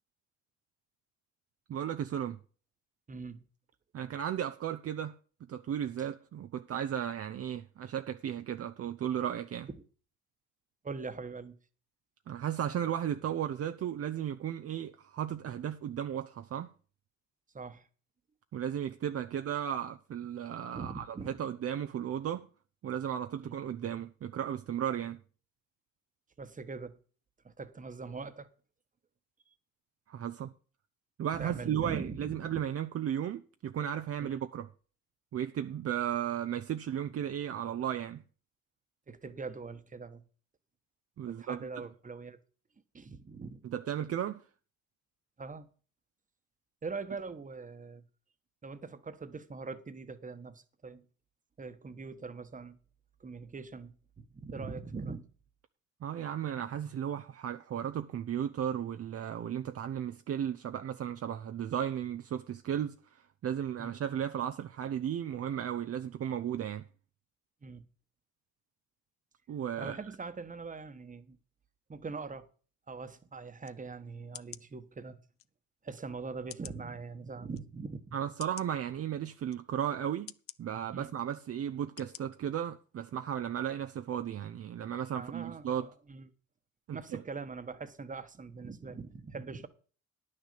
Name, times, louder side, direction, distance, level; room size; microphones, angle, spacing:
voice 1, 1.7-2.4 3.9-5.2 5.5-9.7 12.3-16.7 18.5-22.5 22.8-25.2 30.1-30.5 31.2-34.7 35.3-38.2 41.2-41.6 43.6-44.4 56.0-66.9 69.5-70.0 78.1-80.3 80.6-85.9 86.9-87.2, right 9 dB, 50° right, 0.7 m, -35 dB
voice 2, 3.1-3.5 10.8-11.5 17.5-17.9 20.7-21.4 26.4-26.9 27.4-28.5 31.3-32.5 34.2-34.4 39.1-40.2 41.3-42.4 42.9-43.7 45.4-45.6 46.8-48.0 48.6-51.0 51.6-52.8 53.2-55.3 63.8-64.0 67.6-67.8 69.8-71.4 71.9-72.5 72.9-75.2 75.8-78.1 80.9-81.1 85.1-86.3 86.9-89.7, right 4 dB, 25° right, 1.2 m, -42 dB
sound 1, 73.6-73.8 74.3-74.7 75.4-75.5 76.5-76.8 77.5-77.6 78.4-78.7 79.5-79.6 80.3-80.6 81.3-81.4 82.0-82.2 82.6-82.7, left 11 dB, 50° left, 0.5 m, -47 dB
10.0 x 6.6 x 6.8 m
cardioid pair, 90°, 30 cm